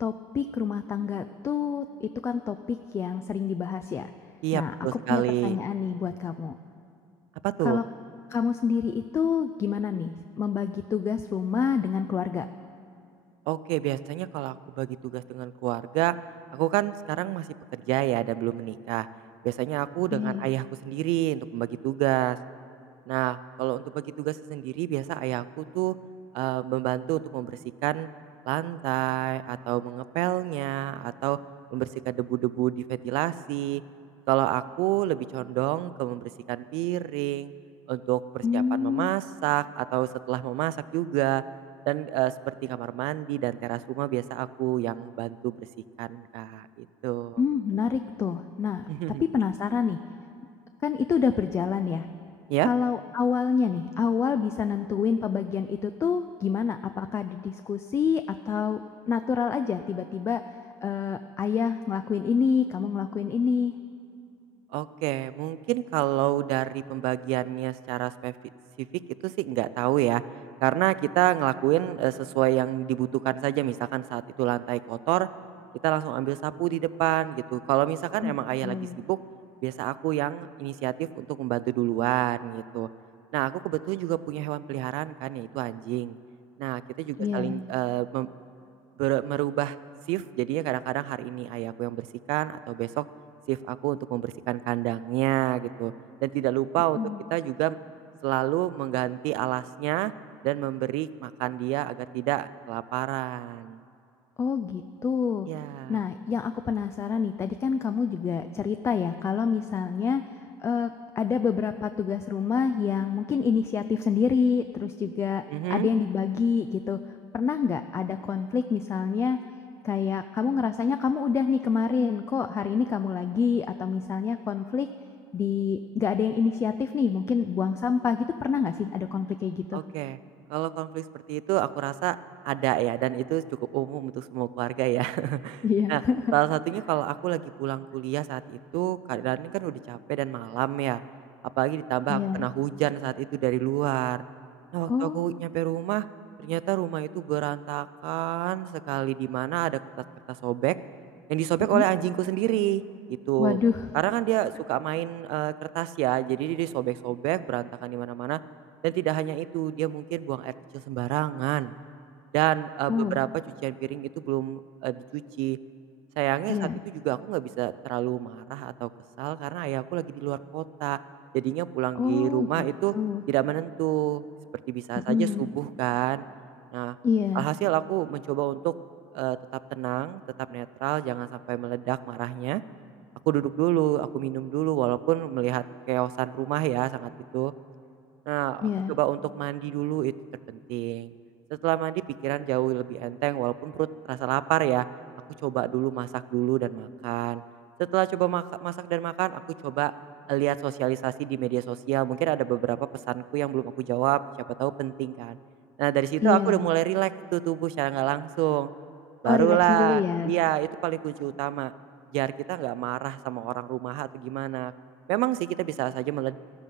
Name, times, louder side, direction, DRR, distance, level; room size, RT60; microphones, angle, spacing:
voice 1, 0.0-4.1 4.5-4.7 5.1-6.5 7.6-7.8 8.3-12.5 20.1-20.5 38.4-39.2 47.4-48.9 49.2-50.0 50.8-52.1 52.6-58.8 59.1-60.4 60.8-63.7 78.2-78.4 78.6-79.0 87.2-87.6 97.0-97.2 104.4-105.5 105.9-110.2 110.6-115.4 115.7-117.0 117.3-119.4 119.8-124.9 125.3-129.8 135.6-136.3 142.1-142.5 144.9-145.3 151.7-151.8 153.4-153.8 162.9-163.2 166.5-166.8 172.0-172.7 172.9-173.2 174.9-175.5 177.0-177.5 188.6-188.9 206.2-206.7 209.2-210.4, left 6 dB, 30° left, 10 dB, 0.4 m, -27 dB
voice 2, 4.4-5.6 7.4-7.8 13.5-16.2 16.5-17.5 17.7-19.1 19.4-22.4 23.1-26.0 26.3-28.1 28.5-31.4 31.7-33.8 34.3-37.5 37.9-41.4 41.9-45.6 46.0-47.4 48.9-49.2 52.5-52.7 64.7-68.3 68.8-68.9 69.2-70.2 70.6-75.3 75.8-79.2 79.6-82.9 83.3-86.2 86.6-88.3 89.0-89.8 90.1-93.1 93.5-95.9 96.2-97.0 97.3-97.8 98.2-100.1 100.4-103.8 105.5-106.0 115.5-115.9 129.7-130.2 130.5-132.2 132.4-136.0 136.3-141.0 141.6-144.2 144.7-146.0 146.4-149.8 150.3-150.7 151.3-152.8 153.3-153.6 153.9-158.4 158.8-161.7 162.3-165.6 166.2-166.7 167.0-168.9 169.2-171.0 171.3-172.9 173.3-174.2 174.7-176.2 176.7-177.0 177.3-178.7 179.1-179.4 179.7-180.2 180.5-182.6 183.3-187.5 188.3-190.1 190.5-191.1 191.6-194.9 195.4-197.4 197.9-199.9 200.3-204.2 204.6-205.4 205.8-208.7 209.2-211.7 212.1-214.7 215.1-216.4, right 16 dB, 75° right, 17 dB, 0.4 m, -28 dB
13.0 x 12.5 x 5.4 m, 2.5 s
cardioid pair, 115°, 9 cm